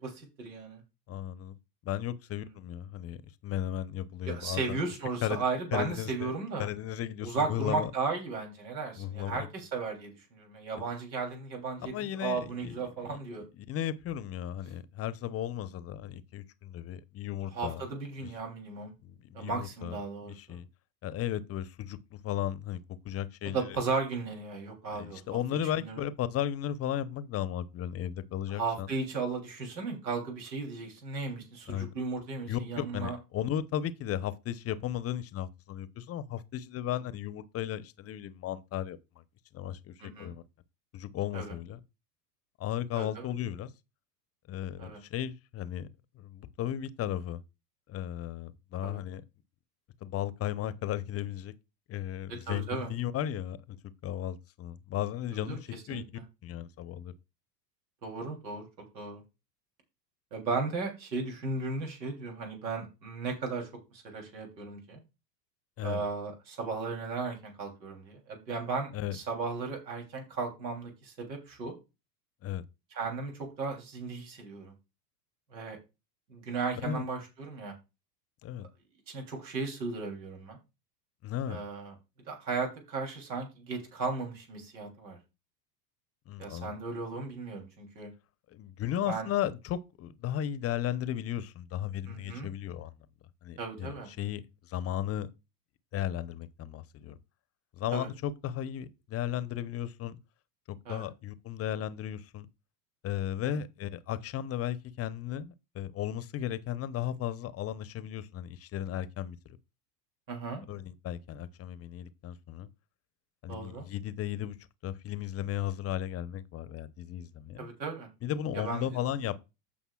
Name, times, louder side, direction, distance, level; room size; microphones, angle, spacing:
voice 1, 0.0-0.8 4.3-6.7 7.2-13.4 17.5-18.9 19.3-20.6 23.5-25.4 25.7-26.0 28.5-33.2 40.0-40.3 41.3-41.5 42.9-43.3 44.8-45.0 48.8-49.0 52.5-52.9 55.3-55.6 55.9-56.0 58.0-58.7 58.9-59.2 60.3-65.0 65.8-71.7 72.9-74.7 75.5-75.8 76.3-77.7 79.1-80.6 81.5-81.9 82.3-85.2 86.4-88.1 89.1-89.3 92.1-92.5 93.6-94.1 97.9-98.1 100.8-101.1 103.4-103.5 110.3-110.6 113.5-113.8 117.6-118.1 118.5-118.8, right 4 dB, 80° right, 3.3 m, -35 dB
voice 2, 1.1-1.6 1.8-4.8 5.2-5.4 5.7-6.3 6.6-7.9 8.9-9.5 11.8-12.8 13.0-13.2 13.6-17.8 18.2-18.3 19.0-20.0 20.2-20.7 21.0-22.8 23.0-23.8 24.9-28.9 31.7-31.9 32.5-39.2 39.5-40.4 40.9-41.8 42.6-43.7 44.5-45.9 46.1-47.4 47.9-49.2 50.0-51.5 51.9-56.0 56.4-57.1 65.8-66.0 68.9-69.2 72.4-72.6 76.8-77.1 78.4-78.7 81.2-81.6 86.3-86.7 88.5-92.9 93.4-95.3 95.9-97.2 97.7-100.2 100.7-102.5 103.0-109.6 110.7-112.7 113.4-114.5 114.8-117.7 118.2-119.4, left 11 dB, 30° left, 0.9 m, -35 dB
15.0 x 5.4 x 2.4 m
hypercardioid pair, 95°, 50 cm